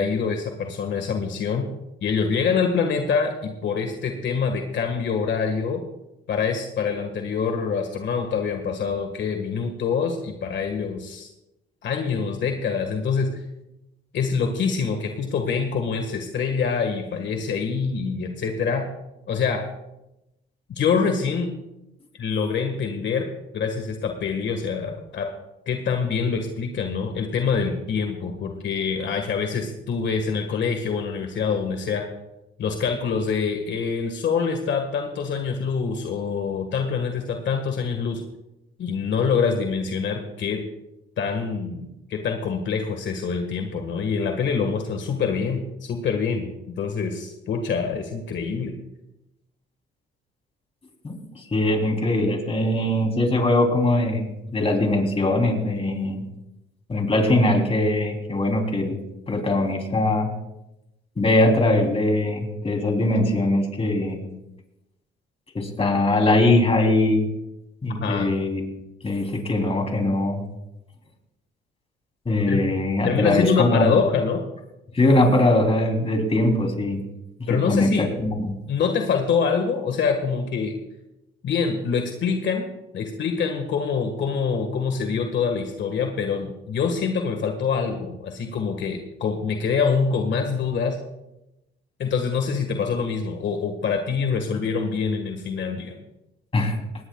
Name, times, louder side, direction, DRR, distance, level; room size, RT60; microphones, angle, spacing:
voice 1, 0.0-1.7 2.0-5.8 6.3-11.3 11.8-13.4 14.1-18.9 19.3-19.6 20.7-21.5 22.2-23.3 23.5-25.3 25.7-32.0 32.6-38.2 38.8-40.6 41.2-48.7 68.0-68.3 72.5-72.6 73.0-74.4 77.5-78.1 78.7-80.8 81.4-82.7 82.9-91.0 92.0-96.0, left 5 dB, 65° left, 4 dB, 1.6 m, -25 dB
voice 2, 51.0-56.2 56.9-59.0 59.3-60.3 61.2-64.2 65.5-67.3 67.8-68.7 69.0-70.4 72.2-74.0 74.9-77.0 77.5-78.6 96.5-96.8, left 1 dB, 30° left, 2 dB, 3.3 m, -21 dB
19.5 x 18.5 x 2.3 m, 0.92 s
cardioid pair, 90°, 20 cm